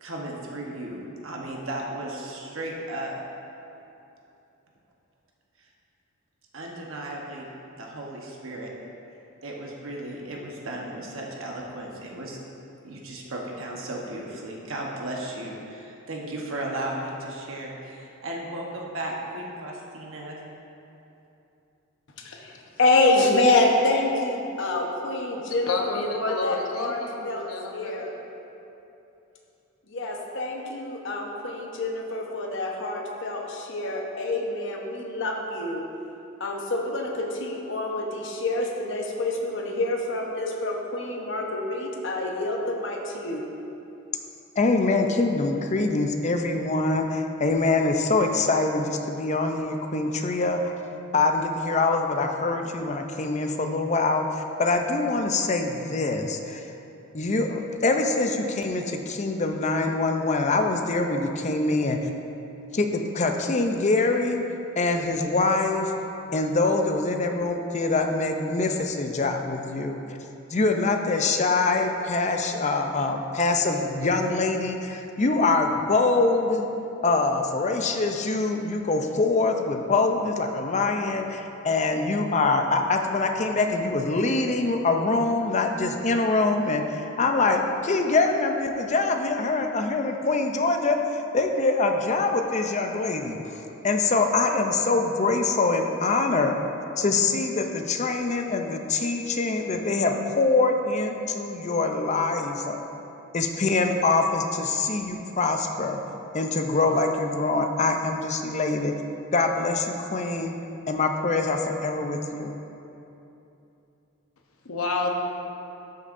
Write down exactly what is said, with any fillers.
coming through you. I mean, that was straight up, undeniably the Holy Spirit. It was really, it was done with such eloquence. It was, you just broke it down so beautifully. God bless you. Thank you for allowing me to share. And welcome back, Queen Faustina. Amen. Thank you, uh, Queen Jennifer, for that heartfelt share. Yes, thank you, um, Queen Jennifer, for that heartfelt share. Amen. We love you. Um, so we're going to continue on with these shares. The next place we're going to hear from is from Queen Marguerite. I yield the mic to you. Amen. Kingdom greetings, everyone. Amen. It's so exciting just to be on here, Queen Tria. I didn't get to hear all of it, but I heard you when I came in for a little while. But I do want to say this. You, ever since you came into Kingdom nine one one, and I was there when you came in, King Gary and his wife and those that was in that room did a magnificent job with you. You are not that shy, pass, uh, uh, passive young lady. You are bold, uh, voracious. You you go forth with boldness like a lion, and you are. I, I, when I came back and you was leading a room, not just in a room, and I'm like, King Gary did the job. Her, her and Queen Georgia, they did a job with this young lady, and so I am so grateful and honored to see that the training and the teaching that they have poured into your life is paying off, is to see you prosper and to grow like you're growing. I am just elated. God bless you, Queen, and my prayers are forever with you. Wow.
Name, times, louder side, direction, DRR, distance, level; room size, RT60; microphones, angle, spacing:
voice 1, 0.0-3.1 6.5-7.5 7.8-8.7 9.4-12.4 12.8-20.4, right 1 dB, 70° right, -2 dB, 1.1 m, -35 dB
voice 2, 22.2-22.5 22.8-27.4 27.7-28.1 29.9-35.8 36.4-43.4, left 2 dB, 60° left, 0 dB, 1.0 m, -26 dB
voice 3, 25.7-28.0 114.6-115.1, left 3 dB, 85° left, 2 dB, 0.9 m, -30 dB
voice 4, 44.6-50.7 51.1-56.6 57.1-62.0 62.7-64.4 64.8-65.9 66.3-70.0 70.5-76.7 77.0-93.6 93.8-96.6 97.0-102.8 103.3-106.0 106.3-108.9 109.3-110.5 110.9-112.5, left 3 dB, 35° left, 4 dB, 0.5 m, -24 dB
12.5 x 6.5 x 2.6 m, 2.9 s
head